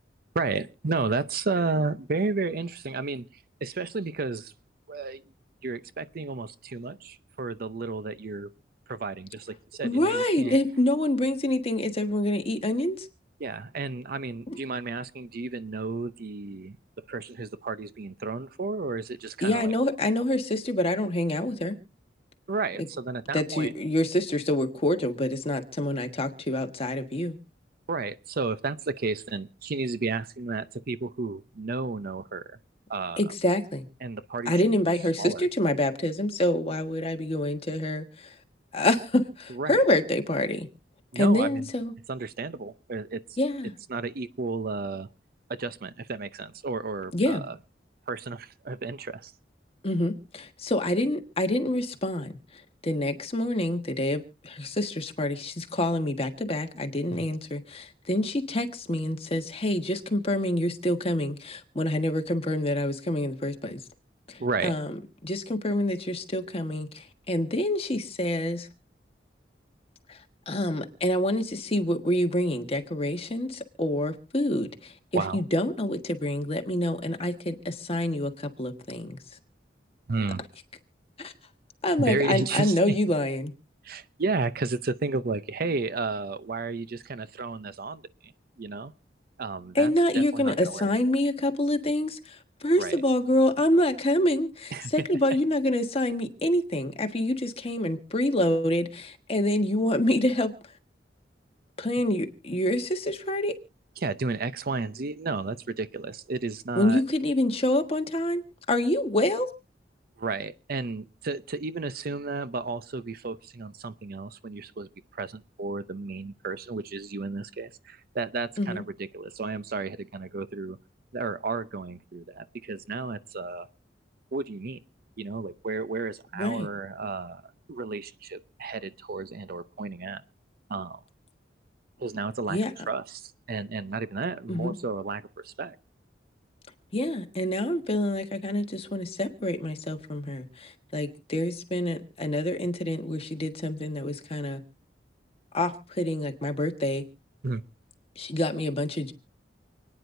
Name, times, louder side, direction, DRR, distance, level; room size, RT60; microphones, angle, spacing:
voice 1, 0.3-3.3 3.6-4.5 4.9-5.2 5.6-8.5 8.9-10.6 13.4-16.8 17.1-19.7 22.5-23.7 27.9-32.6 32.9-33.2 34.0-34.6 35.2-35.4 39.5-39.8 41.1-41.7 42.1-43.2 43.9-45.1 45.5-47.6 48.1-49.3 64.4-64.8 75.1-75.4 80.1-80.5 82.0-82.9 83.8-88.3 88.6-88.9 89.4-90.9 92.8-92.9 94.7-94.9 104.0-107.0 110.2-120.8 121.1-123.7 124.3-124.8 125.2-127.4 127.7-130.2 130.7-131.0 132.0-132.6 132.9-135.8 147.4-147.6, right 3 dB, 55° right, 14 dB, 0.6 m, -32 dB
voice 2, 9.8-13.1 14.5-14.6 19.4-21.8 23.3-27.4 33.2-33.8 34.4-38.3 38.7-40.7 41.1-41.9 43.4-43.8 47.1-47.4 49.8-52.3 52.8-63.8 64.6-68.7 70.1-70.2 70.5-79.2 81.2-81.3 81.8-83.5 89.7-100.5 101.8-103.6 106.7-109.5 118.6-118.8 126.3-126.7 132.5-132.7 134.5-134.7 136.9-144.6 145.5-147.0 148.2-149.1, left 1 dB, 35° left, 5 dB, 1.4 m, -27 dB
28.5 x 9.7 x 2.6 m, 0.30 s
head